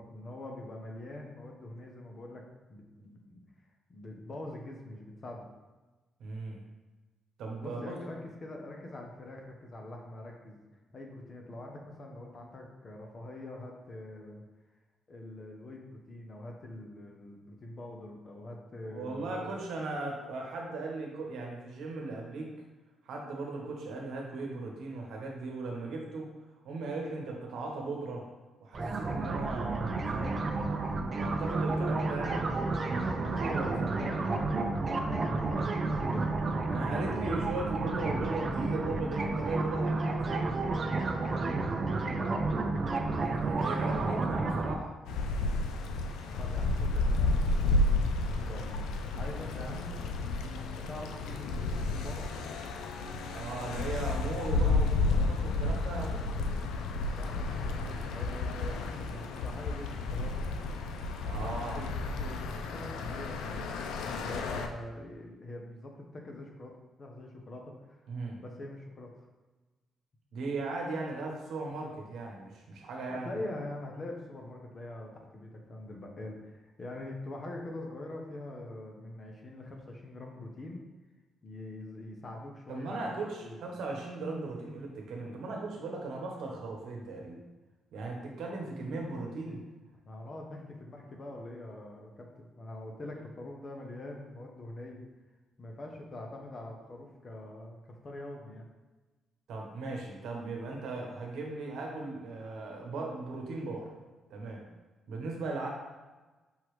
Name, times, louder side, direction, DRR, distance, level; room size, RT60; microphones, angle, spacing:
voice 1, 0.0-2.4 2.7-3.4 3.9-5.5 7.6-10.6 10.9-14.4 15.1-19.6 33.4-37.3 42.1-42.5 46.4-50.1 50.6-52.2 57.1-60.4 61.3-66.7 67.0-67.6 67.9-68.0 68.4-69.1 73.1-80.9 81.4-83.6 90.1-95.0 95.6-98.6, left 1 dB, 40° left, 1 dB, 0.9 m, -44 dB
voice 2, 6.2-6.6 7.4-8.0 18.8-22.5 23.0-26.3 26.6-28.3 28.6-30.4 31.2-32.9 33.2-34.2 36.7-40.6 43.2-44.9 53.3-56.7 61.2-61.8 68.1-68.4 70.3-73.3 82.7-87.4 87.9-89.6 99.5-103.9 104.3-104.7 105.1-105.7, right 3 dB, 80° right, 0 dB, 0.9 m, -38 dB
sound 1, 28.7-44.7, right 3 dB, 40° right, 0.5 m, -31 dB
sound 2, 45.1-64.7, left 2 dB, 90° left, 0.4 m, -31 dB
5.6 x 3.0 x 3.1 m, 1.2 s
cardioid pair, 85°, 0 cm